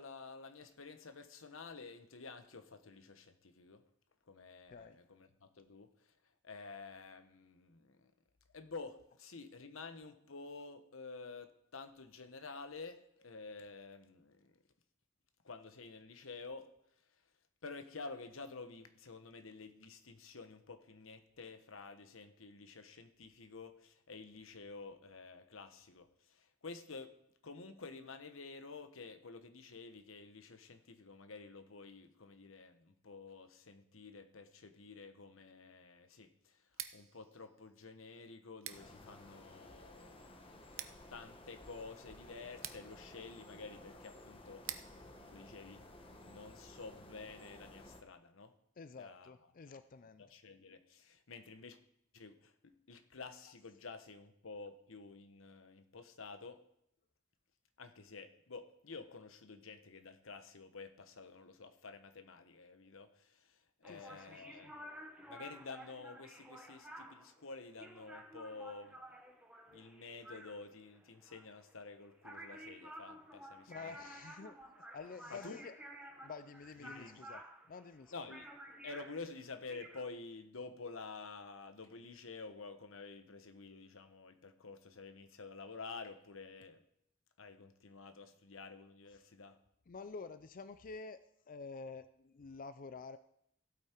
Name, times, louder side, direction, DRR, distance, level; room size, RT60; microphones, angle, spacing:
voice 1, 0.0-3.8 4.3-5.9 6.4-8.1 8.5-14.5 15.4-16.7 17.6-27.1 27.4-40.5 41.1-44.6 45.3-45.8 46.2-48.5 49.0-49.3 49.7-49.8 50.2-51.8 52.1-56.6 57.8-64.9 65.3-69.0 69.7-74.0 75.3-75.6 76.8-77.2 78.1-78.5 78.8-86.8 87.4-89.6, left 4 dB, 90° left, 9 dB, 1.1 m, -50 dB
Scissors, 36.6-46.5, right 11 dB, 90° right, 0.8 m, -53 dB
sound 1, 38.7-48.0, left 1 dB, 25° left, 1.2 m, -55 dB
voice 2, 48.8-50.2 63.9-64.7 73.7-75.7 76.2-78.3 89.9-91.2 91.5-93.2, left 4 dB, 45° left, 12 dB, 0.4 m, -49 dB
Airport Terminal Announcements, 63.8-80.0, right 1 dB, 5° right, 1.5 m, -53 dB
15.5 x 8.4 x 4.5 m, 0.75 s
head